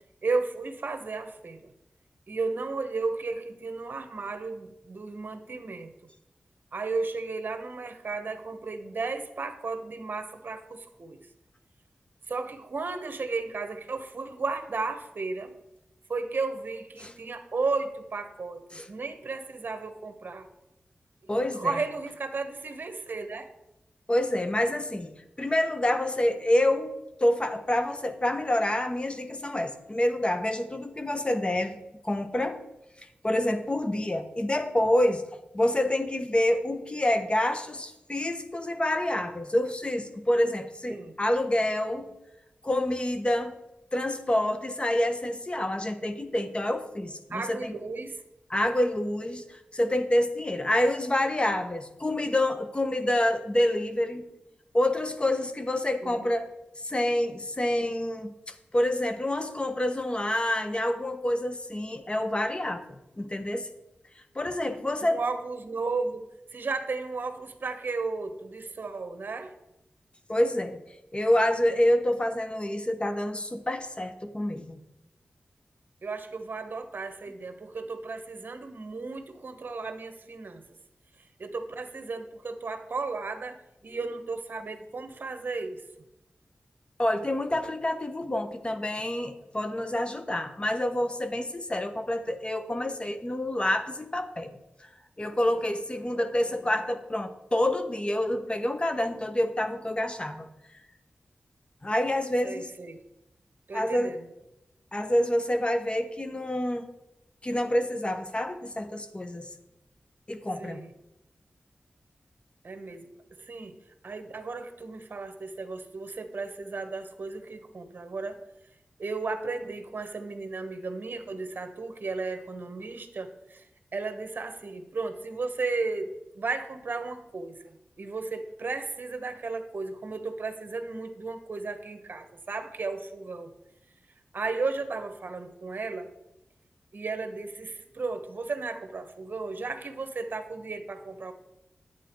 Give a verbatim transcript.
Eu fui fazer a feira e eu não olhei o que é que tinha no armário dos mantimentos. Aí eu cheguei lá no mercado e comprei dez pacotes de massa para cuscuz. Só que quando eu cheguei em casa, que eu fui guardar a feira, foi que eu vi que tinha oito pacotes. Nem precisava eu comprar. Pois é. Correndo o risco até de se vencer, né? Pois é, mas assim, em primeiro lugar, você, eu tô para você, para melhorar, minhas dicas são essas. Em primeiro lugar, veja tudo que você deve, compra, por exemplo, por dia. E depois, você tem que ver o que é gastos físicos e variáveis. O físico, por exemplo, se aluguel, comida, transporte, isso aí é essencial. A gente tem que ter. Então, é o físico. Você água tem e luz. Água e luz, você tem que ter esse dinheiro. Aí os variáveis, comida, comida delivery, outras coisas que você compra sem, sem, por exemplo, umas compras online, alguma coisa assim, é o variável, entendeu? Por exemplo, você... Um óculos novo, se já tem um óculos, para que outro de sol, né? Pois é, eu estou fazendo isso e está dando super certo comigo. Eu acho que eu vou adotar essa ideia, porque eu estou precisando muito controlar minhas finanças. Eu estou precisando, porque eu estou atolada e eu não estou sabendo como fazer isso. Olha, tem muito aplicativo bom que também pode nos ajudar, mas eu vou ser bem sincera, eu, completei, eu comecei no lápis e papel. Eu coloquei segunda, terça, quarta, pronto, todo dia. Eu peguei um caderno todo dia, eu estava o que eu gastava. Aí, às vezes... Sei, sei. Às vezes Às vezes você vai ver que não, que não precisava, sabe? De certas coisas. E compra. Sim. É mesmo. Sim. Aí, agora que tu me falaste desse negócio de você precisar das coisas que compra. Agora, eu aprendi com essa menina amiga minha, que eu disse a tu, que ela é economista. Ela disse assim, pronto, se você vai comprar uma coisa e você precisa daquela coisa, como eu estou precisando muito de uma coisa aqui em casa, sabe? Que é o fogão. Aí hoje eu estava falando com ela e ela disse, pronto, você não vai comprar fogão? Já que você está com dinheiro para comprar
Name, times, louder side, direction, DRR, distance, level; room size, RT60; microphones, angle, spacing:
voice 1, 0.2-1.7 2.3-5.9 6.7-11.2 12.3-15.5 16.1-20.5 21.6-23.5 40.9-41.1 47.3-48.2 56.0-56.3 65.0-69.5 76.0-80.6 81.4-83.6 83.8-85.8 102.4-103.0 103.7-104.2 110.6-110.9 112.6-113.8 114.0-118.4 119.0-133.5 134.3-136.1 136.9-141.3, right 3 dB, 60° right, 8 dB, 1.2 m, -34 dB
voice 2, 21.3-21.8 24.1-25.1 25.4-31.8 32.0-32.6 33.2-35.2 35.5-42.1 42.6-43.5 43.9-47.7 48.5-54.2 54.7-56.5 56.8-63.7 64.3-65.2 70.3-70.8 71.1-74.8 87.0-94.9 95.2-100.5 101.8-102.7 103.7-104.1 104.9-106.9 107.4-109.5 110.3-110.8, left 1 dB, 30° left, 8 dB, 1.2 m, -27 dB
10.5 x 8.8 x 4.6 m, 0.90 s
cardioid pair, 55°, 4 cm